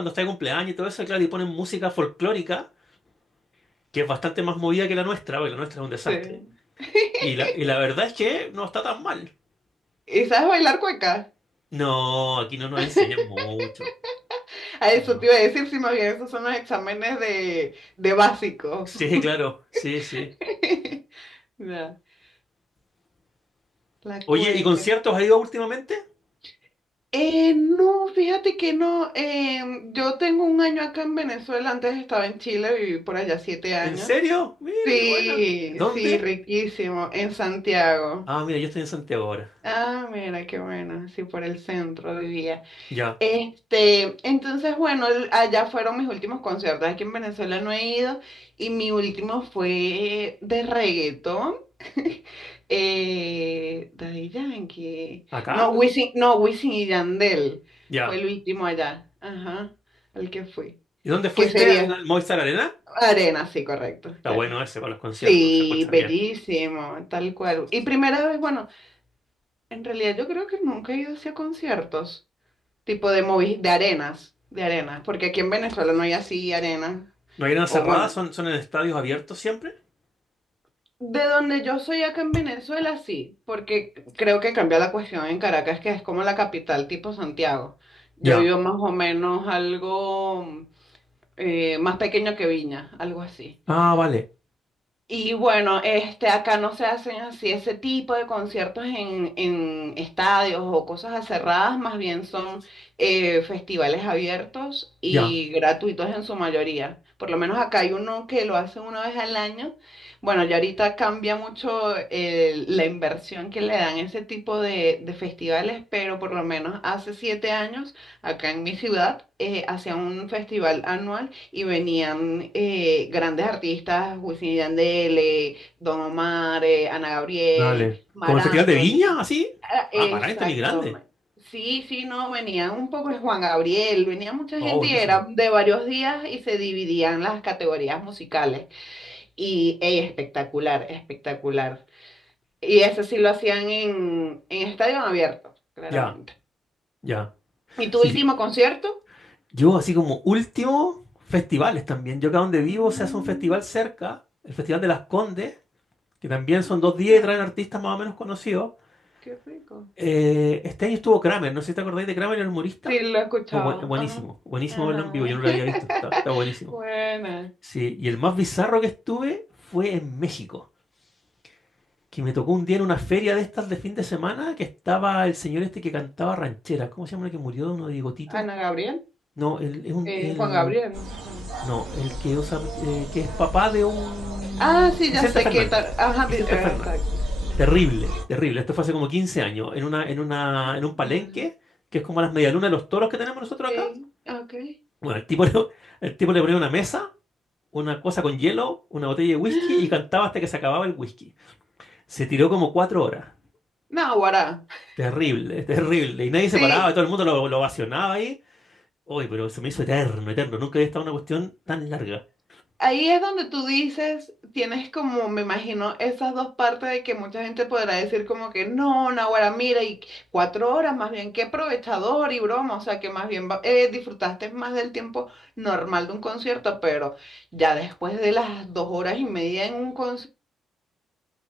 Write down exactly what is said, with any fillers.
cuando está de cumpleaños y todo eso, claro, y ponen música folclórica, que es bastante más movida que la nuestra, porque la nuestra es un desastre. Sí. Y la, y la verdad es que no está tan mal. ¿Y sabes bailar cueca? No, aquí no nos enseñan mucho. A eso te No. iba a decir, si más bien esos son los exámenes de, de básico. Sí, claro, sí, sí. Ya, la Oye, ¿y cueca. conciertos has ido últimamente? Eh, no, fíjate que no. Em, yo tengo un año acá en Venezuela, antes estaba en Chile, viví por allá siete ¿En años. serio? Mira, qué buena. Sí, sí, ¿Dónde? riquísimo, en Santiago. Ah, mira, yo estoy en Santiago ahora. Ah, mira, qué bueno, sí, por el centro vivía. Ya. Este, entonces, bueno, el- allá fueron mis últimos conciertos. Aquí en Venezuela no he ido y mi último fue de reggaetón. eh, Daddy Yankee. No, ¿Acá? Wisin, no, Wisin y Yandel. Fue el Ya. último allá. Ajá, al que fui. ¿Y dónde ¿Qué fuiste? ¿Al sería? al Movistar Arena? Arena, sí, correcto. Está Ya. bueno ese para los conciertos, se Sí, escucha bien. bellísimo, tal cual. Y primera vez, bueno, en realidad yo creo que nunca he ido hacia conciertos. Tipo de movi- de arenas, de arenas, porque aquí en Venezuela no hay así arenas, ¿No hay nada o cerradas? bueno, ¿Son, son en estadios abiertos siempre? de donde yo soy acá en Venezuela sí, porque creo que cambia la cuestión en Caracas, que es como la capital tipo Santiago. Yo Ya. vivo más o menos algo eh, más pequeño que Viña, algo así. Ah, vale. Y bueno, este, acá no se hacen así ese tipo de conciertos en, en estadios o cosas cerradas, más bien son eh, festivales abiertos Ya. y gratuitos en su mayoría. Por lo menos acá hay uno que lo hace una vez al año. Bueno, ya ahorita cambia mucho eh, la inversión que le dan a ese tipo de, de festivales, pero por lo menos hace siete años, acá en mi ciudad, eh, hacían un festival anual y venían eh, grandes artistas, Wisin y Yandel, eh, Don Omar, eh, Ana Gabriel, Vale. ¿Como el Festival de Marando. Viña, así? Ah, Ah, para esto ni grande. Exacto. Sí, sí, no, venían un poco de Juan Gabriel, venía mucha Oh, gente y era buenísimo. de varios días y se dividían las categorías musicales. Y ey, espectacular, espectacular. Y eso sí lo hacían en, en estadio abierto, Ya, claramente. ya. ¿Y tu Sí, último concierto? yo así como último, festivales también. Yo acá donde vivo se hace un Mm, festival cerca, el Festival de Las Condes, que también son dos días y traen artistas más o menos conocidos. qué rico. Eh, este año estuvo Kramer, no sé si te acordáis de Kramer, el Sí, humorista. lo he Fue bu- escuchado. Ajá. buenísimo, buenísimo verlo en vivo, yo Ajá. no lo había visto, está, está buenísimo. Buena. Sí, y el más bizarro que estuve fue en México, que me tocó un día en una feria de estas de fin de semana que estaba el señor este que cantaba rancheras. ¿Cómo se llama el que murió de uno de bigotito? Ana Gabriel. No, el, es un, Eh, Juan el, Gabriel, no. no, el que usa, eh, que es papá de Ah, un sí, ya Vicente sé que Fernández. tal. Ajá, vi- Vicente eh, Fernández. exacto. Terrible, terrible. Esto fue hace como quince años, en una, en una, en un Mm, palenque, que es como las medialunas de los toros que tenemos nosotros acá. ok, ok. Bueno, el tipo le, el tipo le ponía una mesa, una cosa con hielo, una botella de whisky y cantaba hasta que se acababa el whisky. Se tiró como cuatro horas. No, guará. Terrible, terrible. Y nadie se paraba, Sí, todo el mundo lo, lo ovacionaba ahí. Uy, pero se me hizo eterno, eterno. Nunca había estado en una cuestión tan larga. ahí es donde tú dices, tienes como, me imagino, esas dos partes de que mucha gente podrá decir como que no, Naguará, mira, y cuatro horas, más bien qué aprovechador y broma, o sea que más bien va- eh, disfrutaste más del tiempo normal de un concierto, pero ya después de las dos horas y media en un concierto,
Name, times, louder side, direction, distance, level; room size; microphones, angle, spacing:
voice 1, 0.0-2.6 3.9-6.1 7.2-9.3 11.7-13.7 18.9-20.3 24.3-26.0 33.8-35.4 35.8-36.2 38.3-39.5 42.9-43.1 55.3-55.7 57.9-58.1 61.0-62.7 64.2-65.3 65.9-66.1 77.4-79.7 88.2-88.4 93.7-94.2 105.1-105.3 127.6-127.9 128.2-129.5 129.9-130.9 134.6-135.1 145.9-146.1 147.0-147.3 147.7-148.2 149.5-150.9 151.3-154.2 154.4-155.5 156.2-158.7 160.0-162.9 163.5-165.7 166.0-166.5 167.6-169.4 169.7-170.6 172.1-178.4 179.4-180.7 181.6-185.7 186.6-186.9 187.6-191.5 191.9-193.9 195.0-197.1 197.7-201.5 201.8-203.3 205.0-208.4 209.1-212.2 212.5-212.6, left 3 dB, 30° left, 0.5 m, -24 dB
voice 2, 6.1-6.4 6.8-7.5 10.1-11.2 12.8-18.9 20.0-21.9 24.0-24.7 27.1-34.1 34.8-38.3 39.6-57.6 58.1-59.7 60.1-60.7 61.4-61.9 62.9-64.4 65.1-68.9 69.7-72.2 72.9-77.0 77.7-78.1 81.0-83.9 84.2-87.7 88.2-90.6 91.4-93.5 95.1-106.9 107.2-127.9 128.2-129.1 129.6-131.0 131.5-142.1 142.6-145.4 145.8-146.1 147.8-149.0 152.7-153.5 156.7-157.3 159.3-159.9 162.9-164.2 164.7-167.5 178.3-179.0 180.0-181.5 184.6-187.0 187.4-187.6 190.6-190.7 191.0-191.4 193.7-194.7 199.5-200.0 203.9-205.0 206.5-206.8 212.8-214.2 214.5-230.3, equal, 10° right, 1.1 m, -24 dB
sound 1, 180.9-188.2, left 1 dB, 90° right, 1.0 m, -29 dB
3.2 x 2.5 x 2.9 m
cardioid pair, 90°, 0 cm